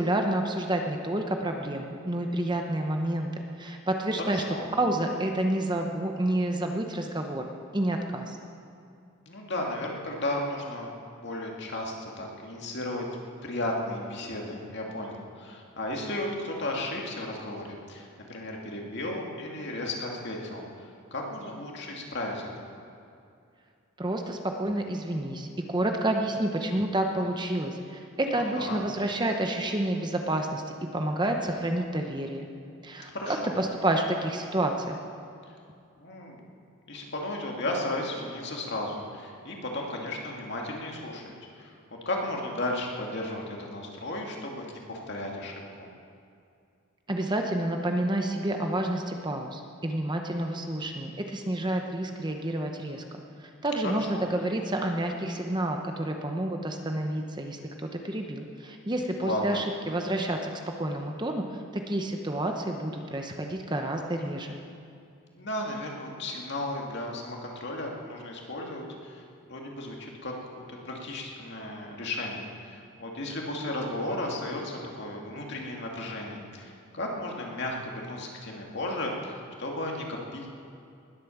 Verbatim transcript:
Регулярно обсуждать не только проблемы, но и приятные моменты, подтверждая, что Хорошо. пауза– это не, забу- не забыть разговор и не отказ. Ну да, наверное, тогда нужно более часто так инициировать приятные беседы. Я понял. А если вот кто-то ошибся в разговоре, например, перебил или резко ответил, как можно лучше исправить это? Просто спокойно извинись и коротко объясни, почему так получилось. Это обычно Ага, возвращает ощущение безопасности и помогает сохранить доверие. Как ты хорошо. поступаешь в таких ситуациях? Ну, если подумать, вот я стараюсь извиниться сразу. И потом, конечно, внимательнее слушать. Вот как можно дальше поддерживать этот настрой, чтобы не повторять ошибку? Обязательно напоминай себе о важности пауз и внимательного слушания. Это снижает риск реагировать резко. Также можно Хорошо. договориться о мягких сигналах, которые помогут остановиться, если кто-то перебил. Если после Ладно. ошибки возвращаться к спокойному тону, такие ситуации будут происходить гораздо реже. Да, наверное, вот сигналы для самоконтроля нужно использовать. Вроде бы звучит как какое-то практическое решение. Вот если после разговора остается такое внутреннее напряжение, как можно мягко вернуться к теме позже, чтобы не копить?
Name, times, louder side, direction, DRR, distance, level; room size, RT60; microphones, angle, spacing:
voice 1, 0.0-3.3 3.6-4.4 4.8-7.4 7.7-8.4 24.0-30.6 30.9-32.5 32.8-35.0 47.1-53.0 53.4-60.5 60.8-61.4 61.7-64.5, right 1 dB, 20° right, 3 dB, 0.9 m, -29 dB
voice 2, 4.3-4.7 9.3-10.9 11.2-13.1 13.4-22.7 28.3-28.8 33.1-33.6 36.0-36.4 36.9-45.9 53.8-54.3 59.2-59.6 65.3-69.2 69.5-70.3 70.7-80.5, left 1 dB, 50° left, -1 dB, 2.3 m, -34 dB
20.0 x 8.4 x 7.2 m, 2.5 s
head